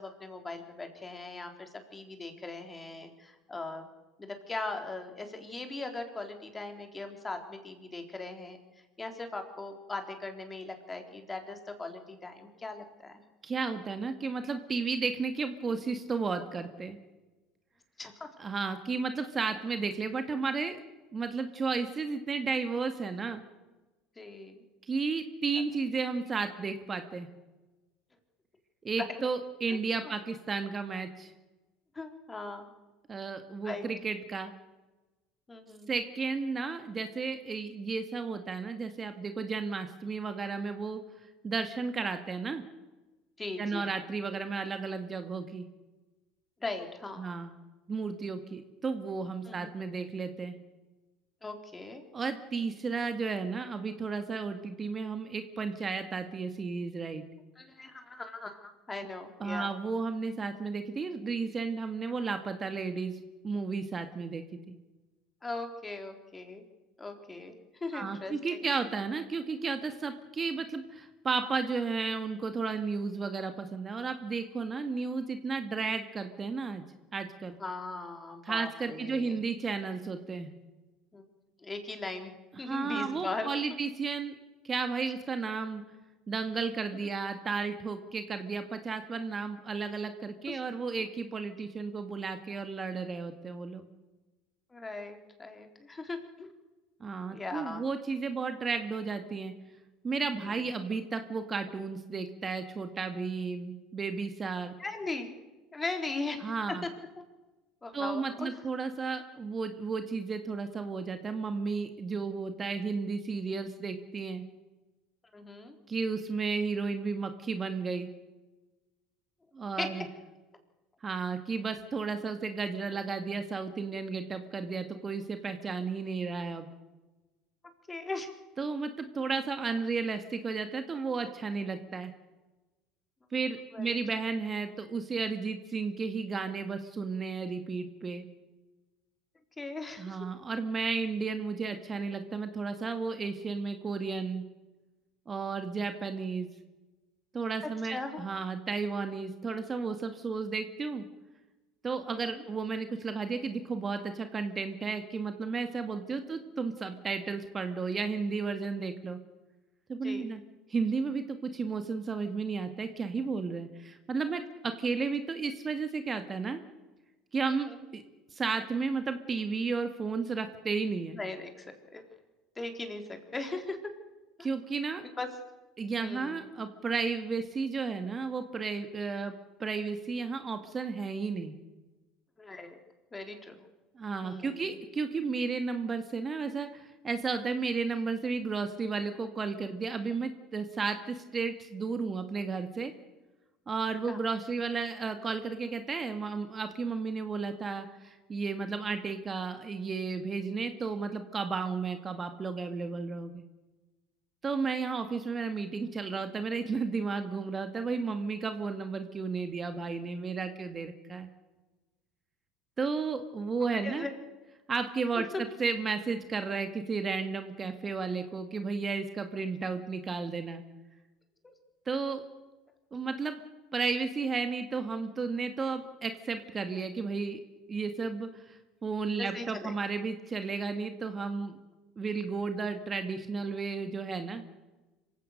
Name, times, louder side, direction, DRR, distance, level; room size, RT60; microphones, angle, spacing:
voice 1, 0.0-3.9 4.2-8.6 9.0-13.2 18.0-18.3 24.2-24.6 29.0-29.1 29.7-30.1 31.9-32.7 33.6-33.9 35.5-35.9 43.4-43.9 46.6-47.3 49.4-49.7 51.4-52.0 57.6-59.7 65.4-66.6 67.0-68.6 77.6-79.4 81.1-81.2 81.6-82.3 82.6-83.5 90.5-90.6 94.7-96.5 97.3-97.8 100.4-100.6 104.8-105.3 105.7-106.5 107.2-107.3 107.8-108.5 115.3-115.8 119.8-119.9 127.6-128.3 133.7-134.0 139.6-140.2 147.6-148.2 152.2-152.4 156.3-156.4 160.0-160.3 167.7-167.8 171.1-172.0 172.6-173.9 174.4-174.5 175.2-175.3 176.0-176.5 182.4-182.8 183.1-183.7 184.2-184.8 194.1-194.2 213.7-214.2 221.4-221.5 229.2-229.7, left 3 dB, 20° left, 5 dB, 3.9 m, -39 dB
voice 2, 13.4-17.0 18.4-20.8 21.1-23.4 24.9-27.3 28.8-31.3 33.1-34.5 35.9-41.0 41.4-42.6 43.6-45.7 47.2-47.5 47.9-50.6 52.1-57.2 59.4-64.4 67.9-76.8 77.1-77.6 78.5-80.5 82.7-84.3 84.6-85.8 86.3-93.9 97.0-99.5 100.0-104.7 106.4-106.8 107.9-114.4 115.9-118.1 119.5-120.0 121.0-126.7 128.6-132.1 133.3-138.3 140.0-144.4 145.3-146.5 147.3-151.0 151.8-159.2 159.9-160.4 160.7-166.6 167.3-168.0 168.3-171.2 174.4-175.0 175.8-179.3 179.6-181.5 184.0-192.9 193.7-203.4 204.4-211.3 212.8-214.1 214.7-220.6 221.9-222.2 222.9-223.4 223.7-227.4 227.7-231.6 232.0-234.4, right 4 dB, 30° right, 8 dB, 2.0 m, -33 dB
26.0 x 16.0 x 6.7 m, 1.1 s
hypercardioid pair, 75°, 0 cm